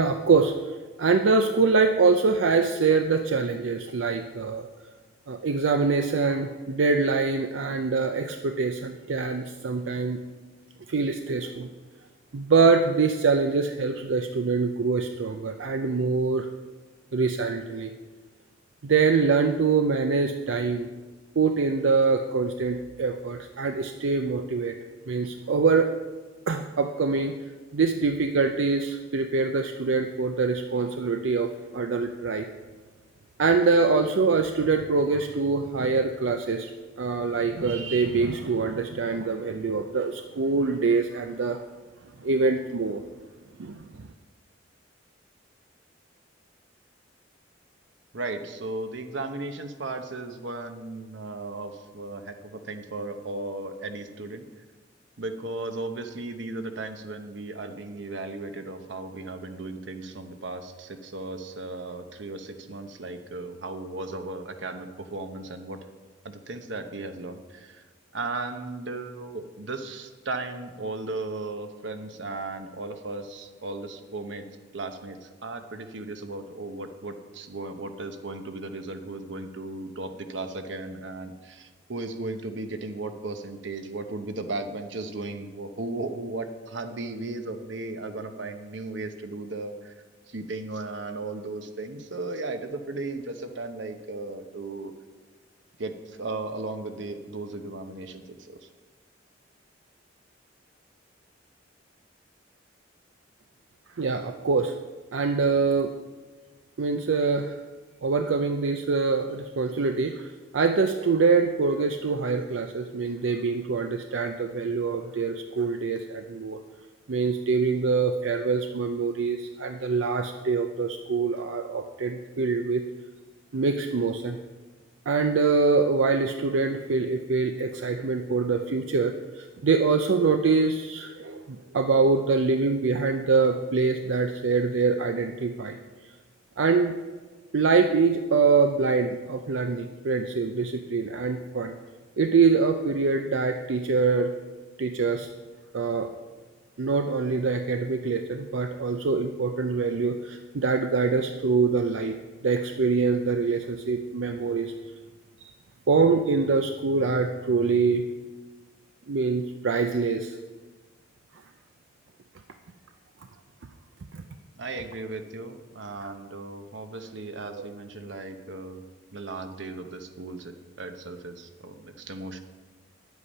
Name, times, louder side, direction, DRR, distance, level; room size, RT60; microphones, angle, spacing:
voice 1, 0.0-4.7 5.3-10.2 10.9-11.7 12.3-16.5 17.1-17.9 18.8-20.9 21.4-24.8 25.1-25.9 26.5-27.4 27.7-32.5 33.4-36.7 37.0-41.6 42.2-43.0 43.6-43.9 104.0-104.7 105.1-105.9 106.8-107.6 108.0-110.3 110.5-116.6 117.1-122.8 123.5-124.4 125.1-135.8 136.6-136.9 137.5-141.7 142.2-144.3 144.8-145.3 145.7-146.1 146.8-152.2 152.4-154.7 155.9-158.0 159.1-160.4 164.1-164.2 167.6-167.7, right 4 dB, 90° right, 6 dB, 0.5 m, -24 dB
voice 2, 48.1-54.5 55.2-65.8 66.2-67.8 68.1-74.5 74.7-89.9 90.3-94.9 95.8-98.7 164.6-168.8 169.1-172.4, right 2 dB, 75° right, 7 dB, 0.9 m, -36 dB
10.0 x 8.2 x 5.4 m, 1.3 s
head